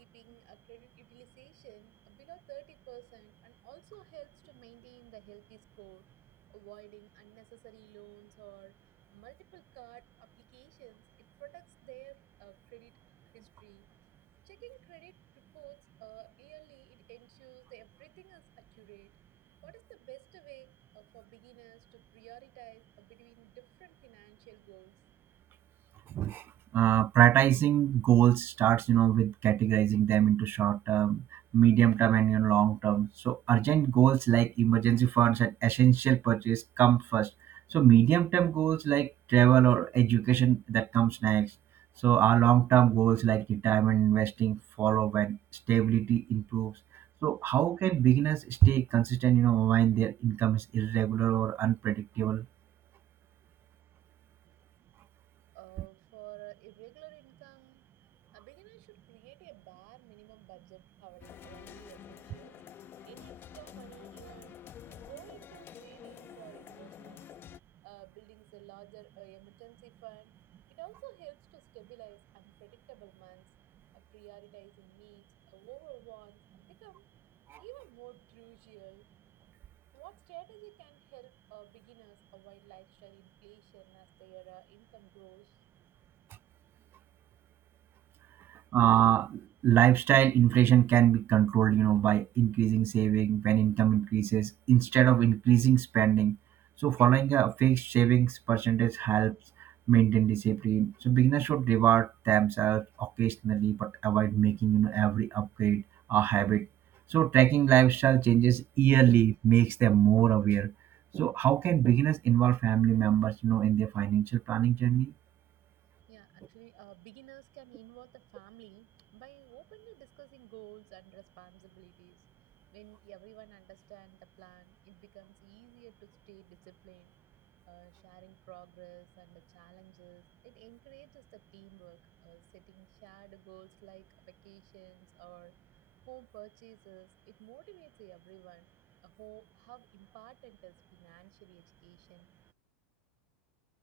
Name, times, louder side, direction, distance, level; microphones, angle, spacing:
voice 1, 0.0-6.1 6.5-8.8 9.1-11.0 11.4-12.9 13.3-13.9 14.4-19.1 19.6-25.0 55.5-57.9 58.3-62.6 63.0-67.3 67.8-70.3 70.7-73.5 73.9-77.1 77.6-79.1 79.9-85.5 88.5-88.7 115.8-122.2 122.7-127.1 127.7-135.5 136.1-138.7 139.0-142.3, right 29 dB, 60° right, 4.6 m, -53 dB
voice 2, 26.1-26.4 26.7-37.3 37.7-41.5 42.0-45.4 45.7-46.7 47.2-52.5 77.5-77.6 88.7-96.4 96.8-99.4 99.9-105.8 106.1-106.7 107.1-110.7 111.1-115.1, right 12 dB, 30° right, 0.5 m, -24 dB
sound 1, 61.2-67.6, left 10 dB, 30° left, 1.2 m, -49 dB
hypercardioid pair, 110°, 7 cm